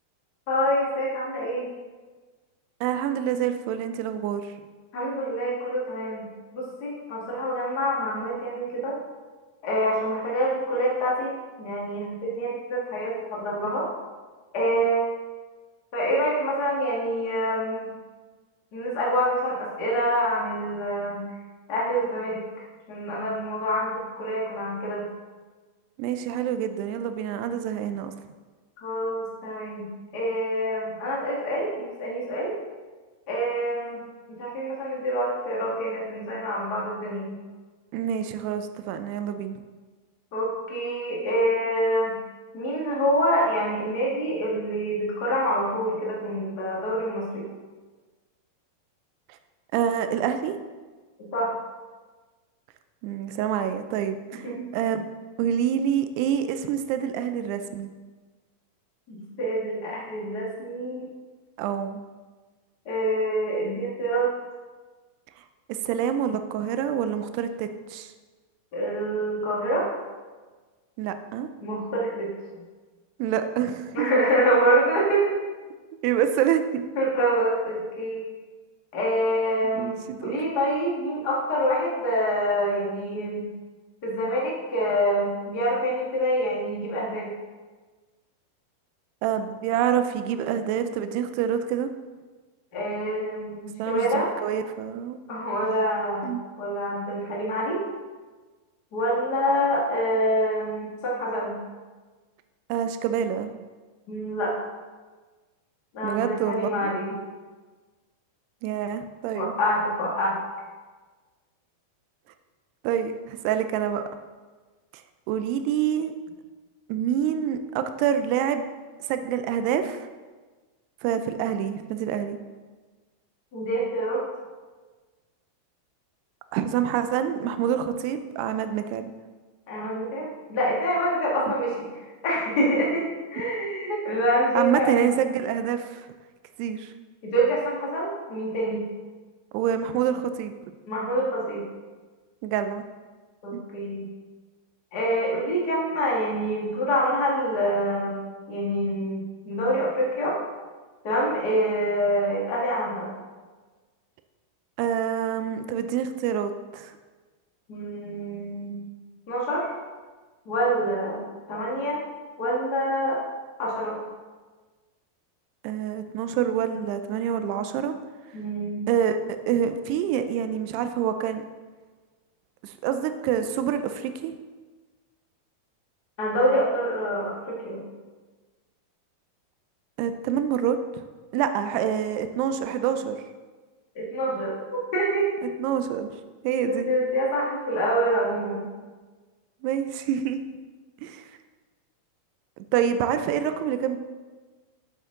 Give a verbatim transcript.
هاي، ازيك؟ عاملة ايه؟ انا الحمد لله زي الفل. انتي الاخبار؟ الحمد لله، كله تمام. بصي، انا بصراحة بجمع معلومات يعني وكده. آه عشان محتاجاها في الكلية بتاعتي، يعني هتفيدني يعني كده في حاجات بحضر لها. آه فايه رأيك مثلا يعني آم، نسأل بعض مثلا أسئلة عن ال- آم، الأهلي والزمالك، عشان أنا الموضوع عندي في الكلية كان عن كده. ماشي، حلو جدا، يلا بينا، انا قاعده زهقانه اصلا. خلاص تمام. آه أنا أسألك سؤال وانت تسألني سؤال. آه مش عارفين مثلا ندي بعض اختيارات يعني عشان نسهل على بعض الدنيا. ماشي خلاص اتفقنا، يلا بينا. اوكي. آه مين هو يعني النادي اللي بيتكرم على طول كده في الدوري المصري؟ آه الاهلي. صح. مم، سلام عليا. طيب، آه قوليلي ايه اسم استاد الاهلي الرسمي؟ استاد الأهلي الرسمي. او آه اديني اختيارات. السلام ولا القاهره ولا مختار التتش؟ القاهرة. لا. مختار التتش. لا. برضه. يبقى السلام. خلاص اوكي. آه ماشي دور. قوليلي طيب، مين أكتر واحد آه يعني في الزمالك آه بيعرف يعني كده يعني يجيب أهداف؟ آه بيعرف يجيب اهداف؟ طب اديني اختيارات كده. آه بس انا مش شيكابالا، زملكاويه ف ولا ولا عبد الحليم علي، ولا آم، حسام حسن؟ آه شيكابالا. مم، لا، عبد بجد والله. الحليم علي. ياه طيب. وقعتك وقعتك. طيب هسألك انا بقى. قوليلي مين اكتر لاعب سجل اهداف في, في الاهلي، في نادي الاهلي؟ دي اختيارات. حسام حسن، محمود الخطيب، عماد متعب. عماد متعب؟ لا، ازاي عماد متعب اصلا مشي؟ لا مش عامة هي. يعني سجل اهداف كتير. انت قلتي حسام حسن ومين تاني؟ ومحمود الخطيب. محمود الخطيب. جدع. اوكي. آه قولي كم يعني بطولة عملها ال يعني من دوري افريقيا. تمام. آه الاهلي عملها. أم... طب اديني اختيارات. مم، اتناشر، ولا تمانية، ولا عشرة؟ أه... اتناشر ولا تمانية ولا عشرة؟ مم، أه... أه... في يعني مش عارفة هو كان قصدك السوبر الافريقي؟ دوري أبطال آه، أفريقيا. أه... تمن مرات. لا. أه... اتناشر حداشر. اتناشر. اتناشر. هي دي. كنت بديها صح في الأول عموما. ماشي. طيب عارفة ايه الرقم اللي كان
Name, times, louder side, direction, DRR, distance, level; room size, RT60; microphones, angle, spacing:
voice 1, 0.5-1.7 4.9-6.3 6.5-9.0 9.6-13.9 14.5-15.1 15.9-17.9 18.7-21.2 21.7-22.4 22.9-25.0 28.8-32.5 33.3-34.0 34.3-37.3 40.3-42.2 42.5-47.4 51.2-51.5 54.3-54.7 59.1-61.0 62.8-64.3 68.7-69.9 71.6-72.3 73.9-75.3 76.9-78.3 78.9-83.5 84.0-87.3 92.7-94.3 95.3-97.8 98.9-101.5 104.1-104.5 105.9-107.1 109.3-110.4 123.5-124.2 129.7-131.9 132.2-133.0 133.3-135.1 137.2-138.8 140.9-141.6 143.4-144.0 144.9-148.2 148.5-150.4 151.0-153.1 157.7-158.8 159.3-159.7 160.4-161.2 161.5-162.0 162.4-163.2 163.6-164.0 168.3-168.9 176.2-177.9 183.9-184.6 184.9-185.3 186.6-188.7, equal, 45° left, -4 dB, 1.3 m, -26 dB
voice 2, 2.8-4.5 26.0-28.1 37.9-39.6 49.7-50.6 53.0-55.1 55.4-57.9 61.6-62.0 65.8-68.1 71.0-71.5 73.2-74.1 76.0-76.8 79.8-80.4 89.2-91.9 93.8-95.2 96.2-96.4 102.7-103.5 106.0-106.9 108.6-109.5 112.8-114.1 115.3-116.1 116.9-118.7 119.1-120.1 121.0-122.4 126.5-129.1 134.6-136.1 136.6-136.9 139.5-140.5 142.4-142.9 143.5-143.6 154.8-156.9 165.6-167.9 168.9-169.2 169.5-171.4 172.6-174.4 180.0-181.0 181.3-183.2 185.6-186.1 186.4-186.9 189.6-190.4 191.0-191.3 192.6-194.0, right 9 dB, 90° right, 9 dB, 2.7 m, -27 dB
9.3 x 7.8 x 3.8 m, 1.3 s
omnidirectional pair, 4.6 m